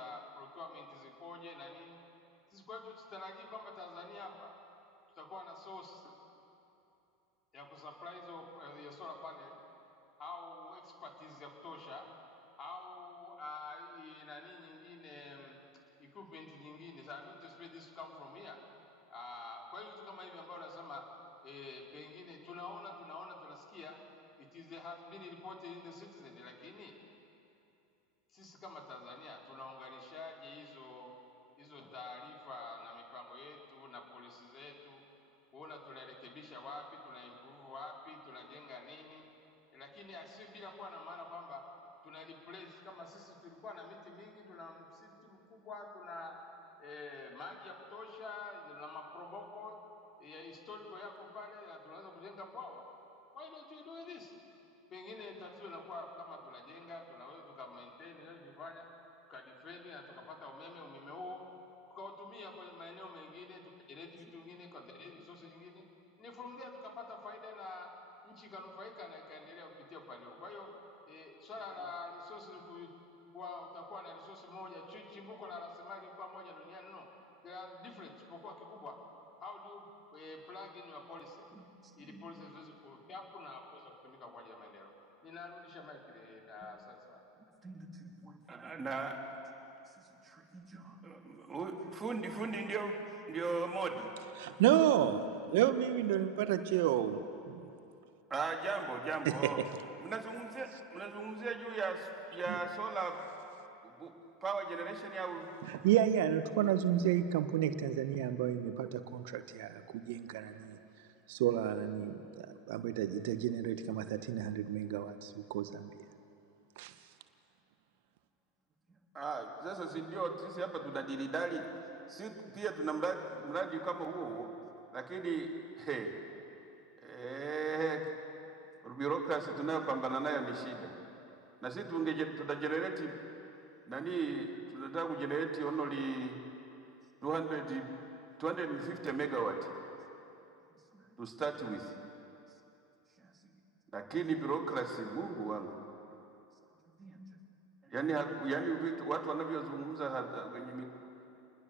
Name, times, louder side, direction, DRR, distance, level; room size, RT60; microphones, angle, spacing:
voice 1, 0.0-2.0 2.5-4.5 5.2-6.2 7.5-9.6 10.2-12.1 12.6-15.6 16.0-18.6 19.1-21.1 21.4-24.0 24.4-26.9 28.3-31.1 31.6-35.0 35.5-39.3 39.7-41.7 42.0-46.4 46.8-49.8 50.2-52.9 53.3-54.3 54.9-58.9 59.3-61.4 61.9-65.9 66.2-67.9 68.2-70.7 71.0-72.9 73.3-77.1 77.4-79.0 79.4-81.5 82.0-84.9 85.2-87.2, left 3 dB, 35° left, 0 dB, 4.9 m, -48 dB
voice 2, 87.6-89.2 90.0-93.0 93.3-94.1 96.2-96.4 98.3-99.6 100.0-103.2 104.0-104.1 104.4-105.5 119.1-121.7 122.1-124.5 124.9-126.1 127.0-128.1 128.8-130.9 131.6-133.2 133.9-136.4 137.2-137.9 138.4-139.6 140.9-141.9 143.2-143.3 143.9-145.7 147.0-147.3 147.8-150.9, right 4 dB, 20° right, 1 dB, 3.5 m, -37 dB
voice 3, 94.4-97.6 99.2-99.5 102.5-102.6 105.6-110.8 111.3-115.9 116.8-116.9, right 11 dB, 65° right, 10 dB, 1.2 m, -31 dB
28.5 x 21.0 x 7.0 m, 2.8 s
hypercardioid pair, 85°, 0 cm